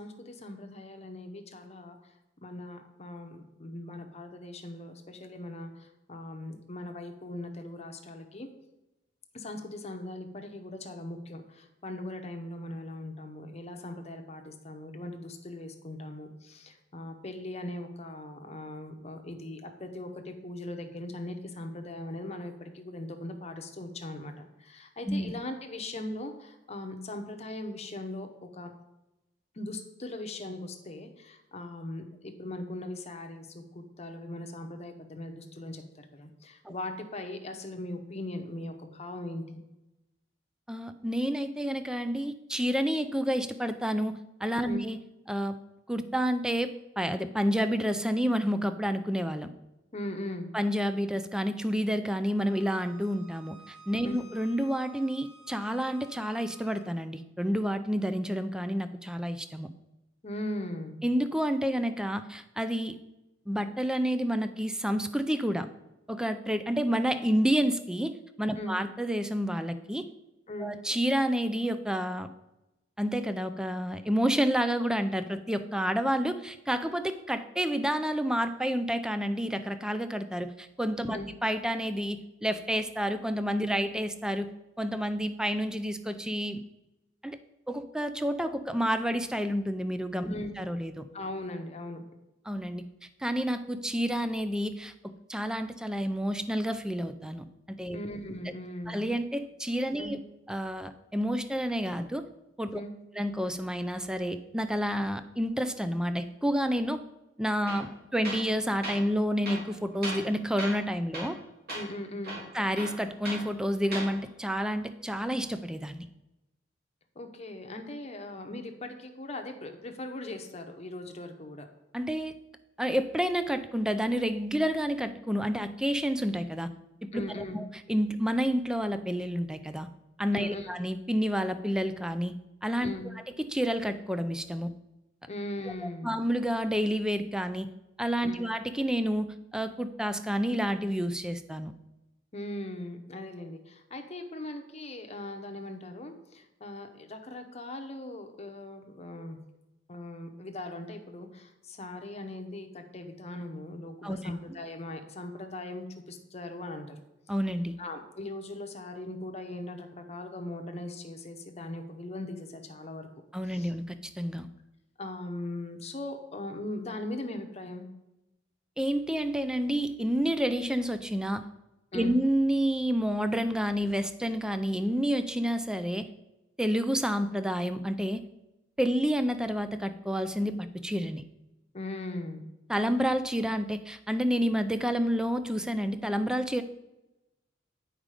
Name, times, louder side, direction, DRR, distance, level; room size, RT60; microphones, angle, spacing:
voice 1, 0.0-2.0 2.4-8.5 9.3-28.7 29.6-39.6 44.6-44.8 49.9-50.5 54.0-54.2 60.2-61.0 68.6-68.7 70.5-70.7 81.1-81.3 90.3-90.5 91.1-92.0 97.9-99.0 100.0-100.1 102.7-102.9 111.7-112.4 117.2-121.7 127.1-127.6 130.3-130.7 132.8-133.1 135.3-136.2 138.2-138.5 142.3-149.4 149.9-157.0 157.8-163.1 163.5-163.7 165.0-167.9 171.9-172.1 181.7-182.5, left 1 dB, 35° left, 6 dB, 0.8 m, -40 dB
voice 2, 40.7-45.0 45.3-45.6 45.9-49.5 50.5-59.7 61.0-63.0 63.5-65.7 66.1-70.1 70.6-72.3 73.0-84.5 84.8-86.6 87.2-87.4 87.7-91.1 92.5-92.8 93.2-94.9 95.3-97.5 97.8-98.0 98.9-100.2 100.5-102.2 102.6-102.8 103.2-107.0 107.4-111.4 112.5-116.0 121.9-122.3 122.8-126.7 127.0-129.9 130.2-132.3 132.6-132.9 133.4-134.7 136.0-137.7 138.0-141.7 154.0-154.3 157.3-157.8 163.3-164.5 168.8-171.4 171.9-176.1 176.6-178.2 178.8-181.2 182.7-186.6, equal, 5° right, 10 dB, 0.4 m, -29 dB
Bowed string instrument, 52.4-56.8, right 3 dB, 40° right, 3.2 m, -54 dB
Tools, 107.7-107.9 108.2-108.5 108.8-109.0 109.4-110.3 110.6-110.9 111.1-111.4 111.7-111.8 112.2-113.5 113.8-114.1, right 1 dB, 55° right, 2.8 m, -37 dB
9.0 x 5.0 x 4.9 m, 0.95 s
head